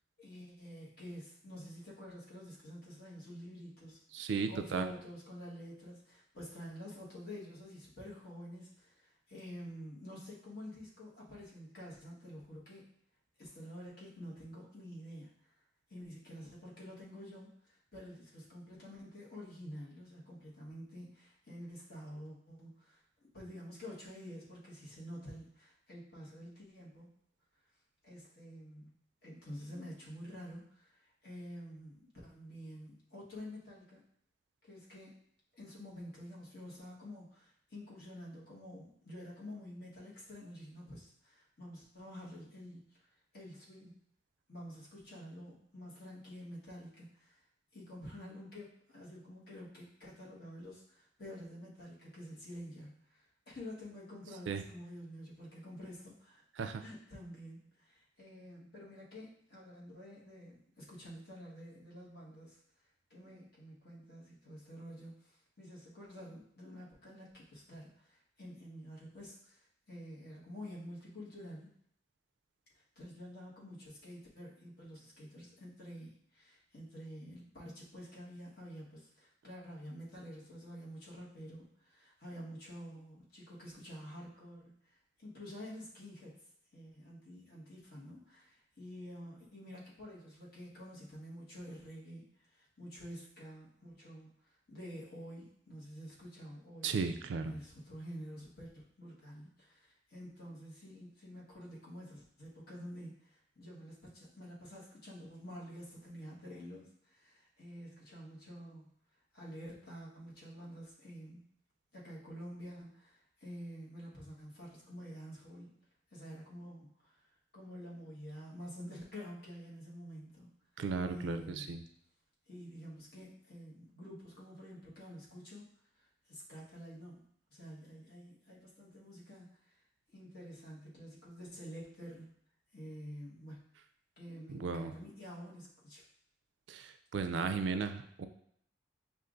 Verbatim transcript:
eh, que es, no sé si te acuerdas que los discos antes traían sus libritos Sí, con total. fotos, con las letras, pues traen las fotos de ellos así súper jóvenes. Eh, no sé cómo el disco apareció en casa, te lo juro que esta es la verdad que no tengo ni idea. Y ni siquiera sé por qué lo tengo yo, pero el disco es completamente original, o sea, completamente en el estado, pues digamos que ocho de diez porque sí se nota el, el paso del tiempo. Este, entonces se me ha hecho muy raro. Eh, también otro de Metallica, que es que en su momento, digamos, yo estaba como incursionando, como yo era como muy metal extremo. Yo dije, no, pues vamos a bajar el, el, el swing, vamos a escuchar algo más tranquilo de Metallica. Y compré un álbum que, así como creo que catalogaba los peores de Metallica, que es el Silent Lo tengo ahí comprado y es Sí. como, Dios mío, ¿yo por qué compré esto? También. Eh, pero mira que hablando de, de escuchándote hablar de, de las bandas que me, que me cuentas y todo este rollo, me hiciste acordar de una época en la que, pues claro, en, en mi barrio, pues eh, era como bien multicultural. Entonces yo andaba con muchos skaters y pues los skaters entre, entre el parche pues que había, había pues, claro, había metaleros, entonces había mucho rapero, había mucho chico que escuchaba hardcore, incluso había skinheads, eh, anti, antifa, ¿no? Y, uh, y mira que por ellos fue que conocí también mucho de reggae, mucho de ska, mucho de hoy, no sé si has escuchado hoy, Sí, claro. es otro género súper brutal. Entonces sí, sí me acordé como de esas épocas donde yo me, las pacha- me la pasaba escuchando Bob Marley, hasta tenía trelos, eh, escuchaba mucho Alerta, muchas bandas eh, de acá de Colombia, eh, me la pasaba en farras como de dancehall, esa era como, como la movida más underground que había en ese momento. Claro, claro que Eh, sí. y digamos que eh, grupos como por ejemplo que ahora escucho, Scatalight no, o sea, hay, hay, hay bastante música interesante, clásicos de Selector, eh, bueno, que me Wow. encantan y aún escucho. Pues nada, Jimena,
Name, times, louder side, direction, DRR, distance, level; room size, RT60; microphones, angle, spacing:
voice 1, 0.2-12.9 13.4-15.5 15.9-27.1 28.0-29.0 29.2-34.0 34.6-35.2 35.5-42.8 43.3-43.9 44.5-47.4 47.7-56.4 56.8-62.6 63.1-71.7 72.7-84.7 85.2-86.4 86.7-92.3 92.5-94.3 94.7-96.9 97.5-108.9 109.3-111.4 111.9-115.7 116.1-117.2 117.5-120.8 121.1-121.8 122.5-125.7 126.0-127.2 127.5-129.8 130.1-132.3 132.7-133.6 134.2-136.0, equal, 60° left, -5 dB, 1.3 m, -49 dB
voice 2, 4.1-4.9 54.5-54.6 56.6-56.8 96.8-97.5 120.8-121.8 134.5-134.9 136.7-138.3, right 5 dB, 80° right, 9 dB, 0.4 m, -35 dB
6.6 x 2.5 x 2.5 m, 0.68 s
head